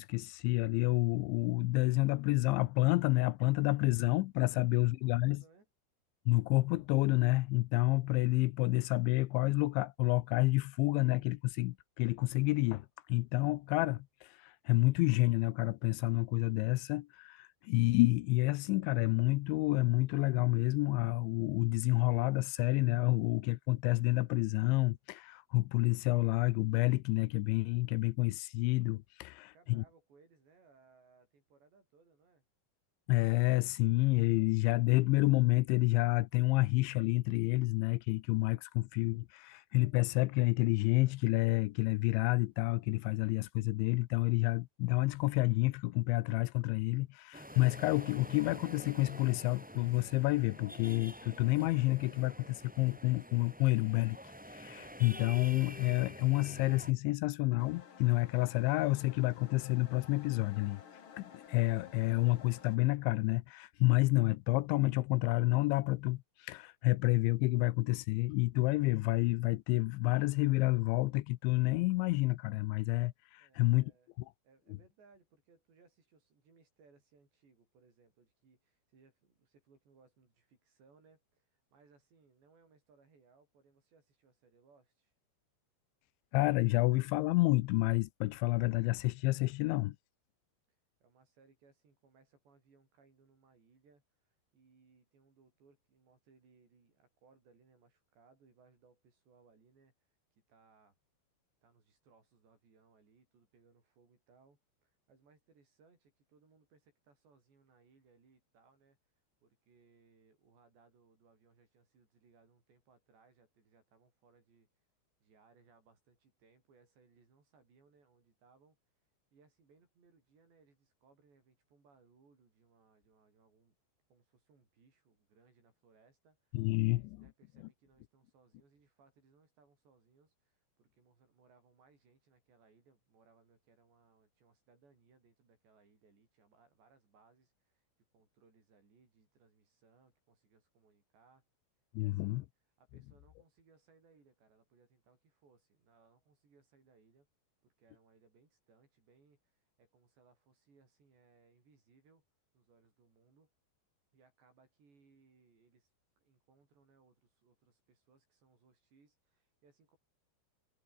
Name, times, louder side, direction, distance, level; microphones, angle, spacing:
voice 1, 0.0-5.4 6.3-29.8 33.1-54.2 54.5-60.8 61.2-73.9 86.3-90.0 126.5-127.0 141.9-142.4, left 21 dB, 80° left, 2.9 m, -29 dB
voice 2, 4.5-5.7 29.3-32.4 73.4-74.1 74.4-85.1 91.0-100.2 100.5-101.0 101.6-109.0 109.4-114.7 115.2-118.8 119.3-123.7 124.1-137.9 138.1-141.4 142.0-142.5 142.8-147.3 147.6-152.2 152.5-153.5 154.1-155.9 156.2-160.0, right 4 dB, 65° right, 9.5 m, -67 dB
sound 1, 47.3-56.9, equal, 5° right, 1.6 m, -48 dB
sound 2, 57.6-62.8, left 7 dB, 65° left, 1.2 m, -54 dB
omnidirectional pair, 5.5 m